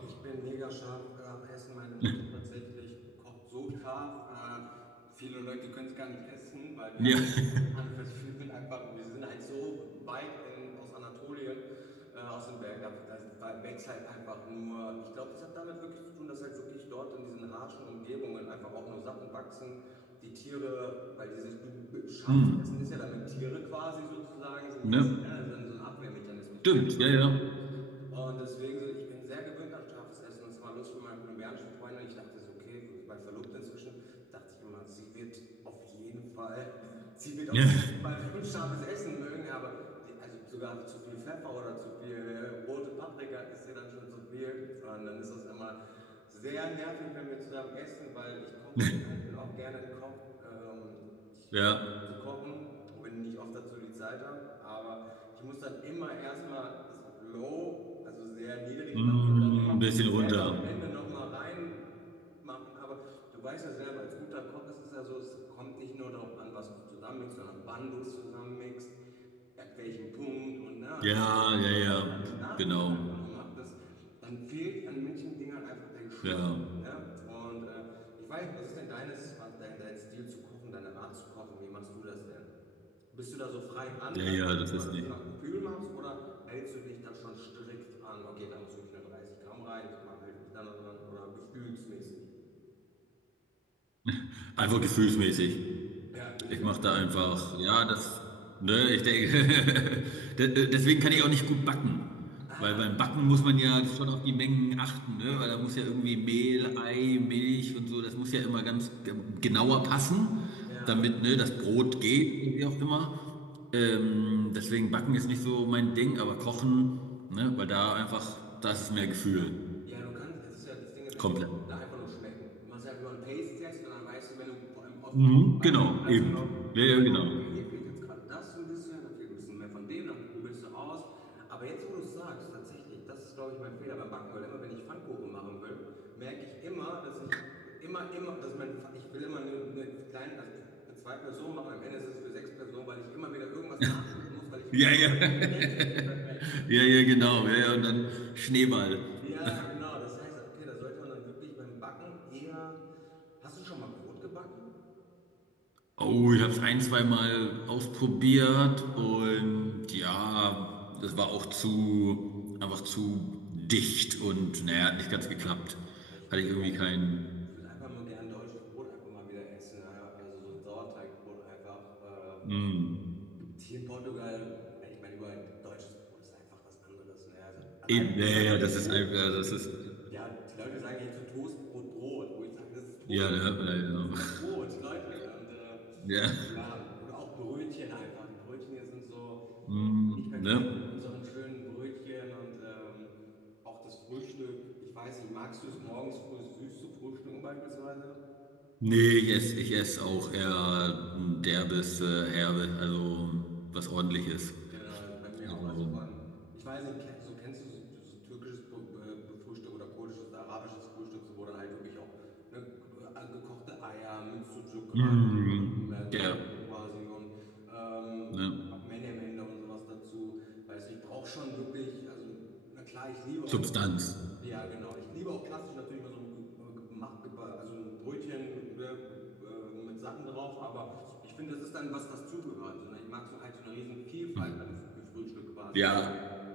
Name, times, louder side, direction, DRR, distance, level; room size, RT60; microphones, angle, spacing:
voice 1, 0.0-4.8 5.1-7.2 7.6-27.4 27.7-27.8 28.1-37.7 38.0-51.5 52.1-61.9 62.4-69.3 69.6-71.2 71.6-76.4 76.8-82.5 83.1-84.4 84.7-92.3 96.1-97.2 97.6-97.9 102.5-103.0 105.2-105.5 110.7-111.1 119.9-121.3 121.7-137.4 137.7-146.6 147.1-147.5 148.0-148.2 149.2-154.7 158.9-159.2 165.0-165.5 166.1-166.8 167.5-172.5 173.4-179.2 180.1-183.3 183.6-186.1 186.5-189.6 190.1-193.1 193.6-198.2 204.7-206.2 206.5-215.2 215.6-218.4 218.7-223.8 224.4-235.9, right 1 dB, 15° right, -2 dB, 1.1 m, -44 dB
voice 2, 7.0-7.7 22.3-22.6 24.8-25.2 26.6-27.5 37.5-37.9 48.8-49.0 51.5-51.9 58.9-60.6 71.0-72.1 72.6-73.0 76.2-76.6 84.1-85.0 94.0-95.6 96.6-98.1 98.6-102.1 102.6-113.2 113.7-117.0 117.3-118.4 118.6-119.6 121.2-121.5 125.1-126.4 126.7-127.4 137.3-137.4 143.8-144.0 144.7-146.1 146.4-148.1 148.4-149.1 156.0-162.3 162.6-167.3 172.4-173.0 177.9-179.7 183.1-184.3 186.0-186.5 189.7-190.7 198.8-204.5 205.5-206.0 214.9-215.7 216.1-216.4 218.3-218.6 223.5-224.1 234.4-234.5 235.7-236.2, right 3 dB, 80° right, 10 dB, 0.5 m, -28 dB
12.0 x 5.9 x 8.8 m, 2.9 s
head